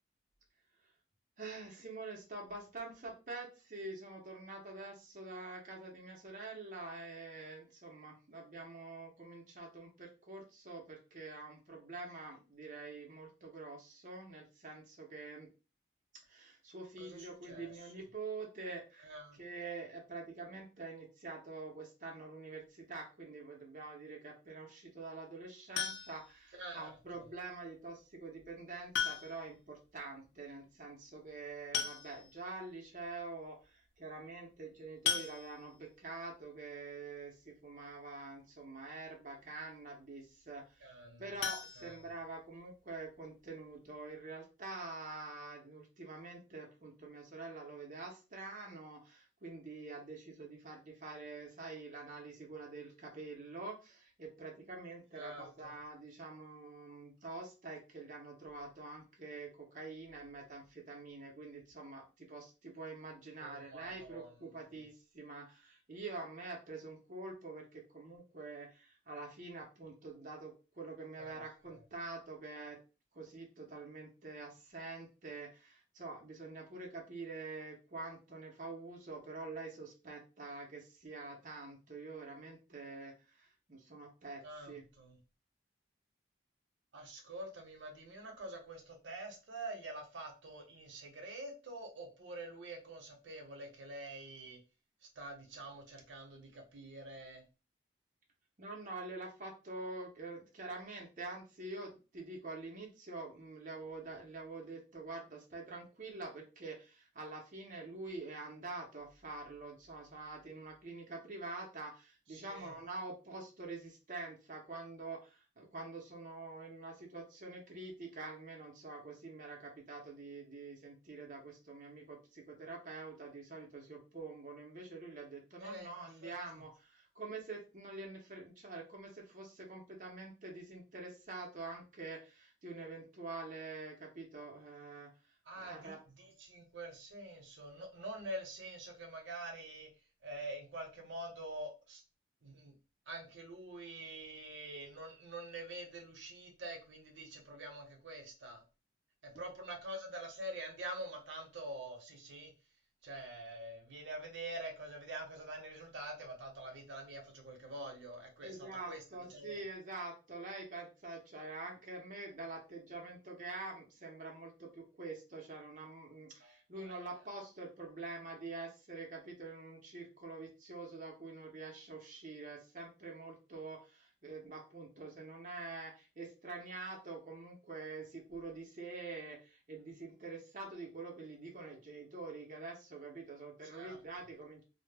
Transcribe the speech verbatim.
Eh, Simone, sto abbastanza a pezzi, sono tornata adesso da casa di mia sorella e insomma abbiamo cominciato un percorso perché ha un problema direi molto grosso, nel senso che suo Cosa è figlio, quindi mio successo? nipote, Eh, che è praticamente ha iniziato quest'anno l'università, quindi poi dobbiamo dire che è appena uscito dall'adolescenza, ha un certo. problema di tossicodipendenza però importante, nel senso che, vabbè, già al liceo chiaramente i genitori l'avevano beccato che si fumava, insomma, erba, cannabis, però Cannabis. Eh. sembrava comunque contenuto. In realtà ultimamente appunto mia sorella lo vedeva strano, quindi ha deciso di fargli fare, sai, l'analisi quella del capello e praticamente la Certo. cosa, diciamo, tosta è che gli hanno trovato anche cocaina e metanfetamine, quindi insomma ti, pos- ti puoi Oh immaginare, lei Madonna. preoccupatissima. Io a me ha preso un colpo perché comunque alla fine, appunto, dato quello che mi aveva Eh sì. raccontato, che è così totalmente assente, insomma, bisogna pure capire quanto ne fa uso, però lei sospetta che sia tanto. Io veramente sono a pezzi. Tanto. Ascoltami, ma dimmi una cosa, questo test gliel'ha fatto in segreto oppure lui è consapevole che lei sta, diciamo, cercando di capire? No, no, gliel'ha fatto eh, chiaramente, anzi io ti dico all'inizio mh, le avevo, da- le avevo detto guarda stai tranquilla perché alla fine lui è andato a farlo, insomma sono andati in una clinica privata, diciamo Sì, non ha opposto resistenza quando, eh, quando sono in una situazione critica, almeno insomma così mi era capitato di, di sentire da questo mio amico psicoterapeuta, di solito si oppongono, invece lui gli ha detto no, eh, no, in effetti. andiamo come se non gliene fre- cioè, come se fosse completamente disinteressato anche di un eventuale, capito, eh, Ah, di- arra- dici in quel senso, no- non nel senso che magari eh, in qualche modo s- mh, anche lui non, non ne vede l'uscita e quindi dice proviamo anche questa. È proprio una cosa della serie, andiamo, ma tanto sì, sì, cioè vieni a vedere cosa vediamo, cosa danno i risultati, ma tanto la vita è la mia, faccio quel che voglio. Ecco, è stata questa, Esatto, sì, diciamo. esatto. Lei pensa, cioè, anche a me dall'atteggiamento che ha sembra molto più questo, cioè non ha- mm, lui non l'ha posto il problema di essere, capito, in un circolo vizioso da cui non riesce a uscire, è sempre molto, eh, appunto, se non è estraniato, comunque sicuro di sé e disinteressato di quello che gli dicono i genitori, che adesso, capito, sono Certo. terrorizzati,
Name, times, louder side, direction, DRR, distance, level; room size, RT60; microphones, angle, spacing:
voice 1, 1.4-15.5 16.3-19.1 19.4-72.8 73.1-84.8 98.6-135.1 135.6-136.0 158.4-184.6, right 3 dB, 45° right, -1 dB, 0.6 m, -46 dB
voice 2, 17.0-17.9 19.0-19.4 26.6-27.3 40.8-41.4 41.8-42.0 55.1-55.7 63.4-64.3 64.7-64.8 71.2-71.8 84.4-85.2 86.9-94.6 95.0-97.4 112.3-112.7 125.6-125.9 126.2-126.6 135.4-139.9 140.2-142.0 142.4-142.7 143.1-148.6 149.2-152.5 153.0-159.0 159.3-159.6 166.4-167.0 183.6-184.3, right 1 dB, 90° right, 2 dB, 0.7 m, -46 dB
sound 1, 25.8-26.4 27.9-28.0 28.9-29.6 29.9-30.0 30.2-30.3 31.3-31.4 31.7-32.5 33.0-33.1 33.4-33.6 35.1-35.9 41.4-42.6 43.0-43.1 43.5-43.6 43.9-44.0, left 7 dB, 85° left, 0.4 m, -37 dB
2.1 x 2.0 x 3.2 m, 0.32 s
head